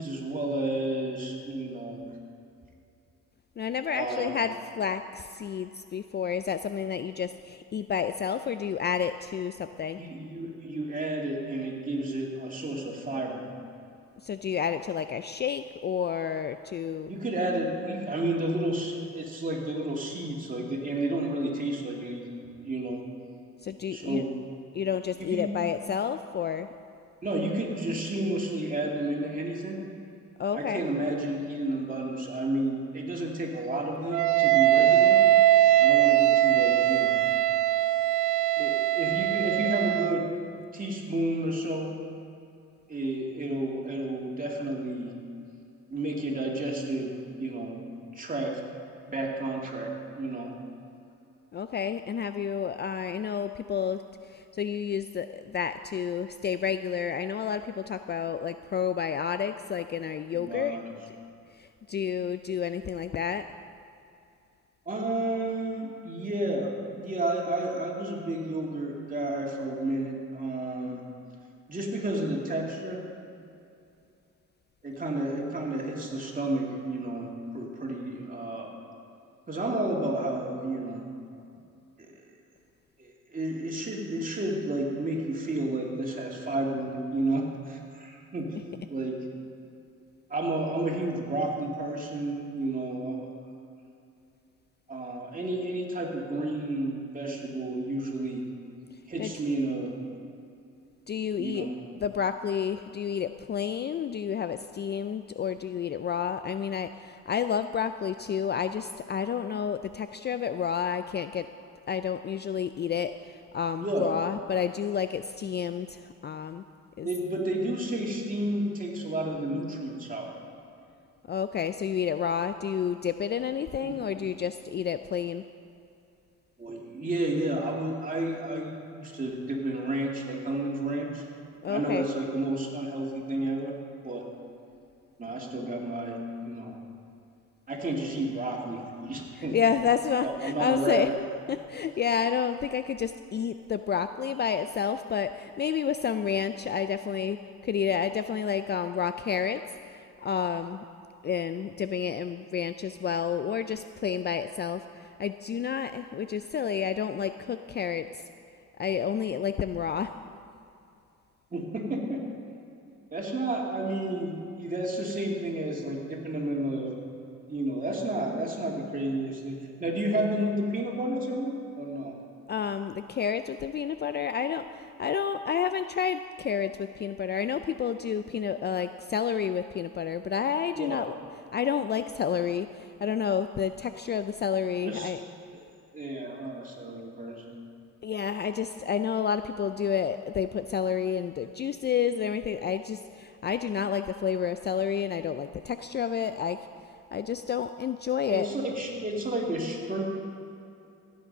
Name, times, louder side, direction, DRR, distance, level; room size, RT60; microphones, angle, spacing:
voice 1, 0.0-2.1 3.9-4.5 10.0-13.4 17.1-23.0 23.9-24.4 25.2-25.5 27.2-29.8 30.5-35.2 35.8-37.2 38.6-40.2 40.7-42.0 42.9-45.1 45.9-47.8 48.1-48.6 49.0-50.5 60.3-60.9 64.9-66.7 67.0-71.0 71.7-73.0 74.8-78.7 79.5-81.0 82.0-82.1 83.0-88.6 88.9-89.2 90.3-93.3 94.9-98.4 99.1-100.0 101.4-101.8 113.8-114.1 117.0-120.3 123.8-124.0 126.6-131.3 131.7-133.7 134.0-134.2 135.2-136.8 137.7-139.6 140.2-141.1 161.5-162.2 163.1-167.0 167.5-172.1 180.8-181.0 184.8-185.1 185.5-185.6 185.9-187.6 198.3-200.0, right 1 dB, 25° right, -1 dB, 2.4 m, -31 dB
voice 2, 3.6-10.0 14.2-17.1 23.6-24.2 24.7-26.7 30.4-30.8 51.5-54.0 54.3-60.8 61.6-63.4 99.2-99.3 101.1-101.7 102.0-111.5 111.9-116.6 117.0-117.1 121.3-125.4 131.6-132.1 139.3-141.1 141.5-147.4 147.6-149.6 149.9-150.9 151.2-158.2 158.8-160.1 172.5-181.1 181.5-185.2 188.0-196.6 197.1-198.5, left 8 dB, 35° left, 10 dB, 0.4 m, -30 dB
Wind instrument woodwind instrument, 34.1-40.3, right 13 dB, 75° right, 0.5 m, -21 dB
15.0 x 8.5 x 5.5 m, 2.6 s
cardioid pair, 90°, 30 cm